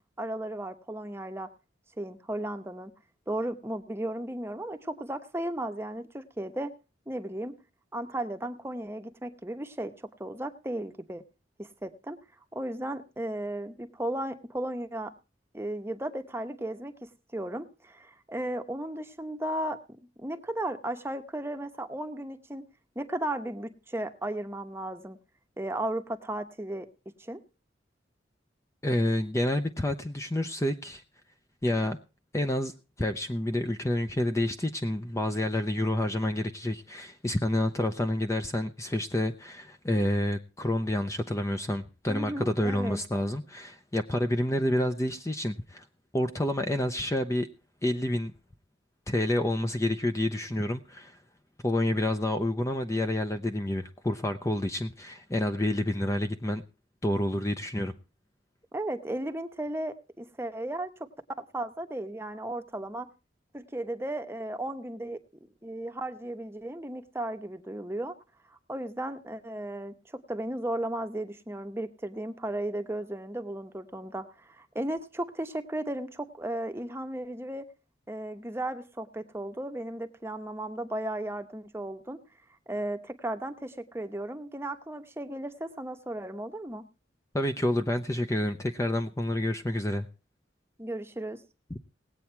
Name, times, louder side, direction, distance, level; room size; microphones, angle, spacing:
voice 1, 0.2-1.5 2.0-2.9 3.3-6.7 7.1-7.6 7.9-11.2 11.6-12.2 12.5-15.1 15.5-22.6 23.0-25.2 25.6-27.4 42.1-43.0 58.7-60.9 61.4-63.1 63.5-65.2 65.6-68.1 68.7-77.7 78.1-82.2 82.7-86.9 90.8-91.4, right 1 dB, 15° right, 0.9 m, -35 dB
voice 2, 28.8-31.0 31.6-32.0 32.3-32.7 33.0-45.8 46.1-47.5 47.8-48.3 49.1-51.2 51.6-56.6 57.0-57.9 87.3-90.1 91.7-91.8, left 1 dB, 15° left, 0.6 m, -28 dB
18.5 x 8.5 x 4.5 m
head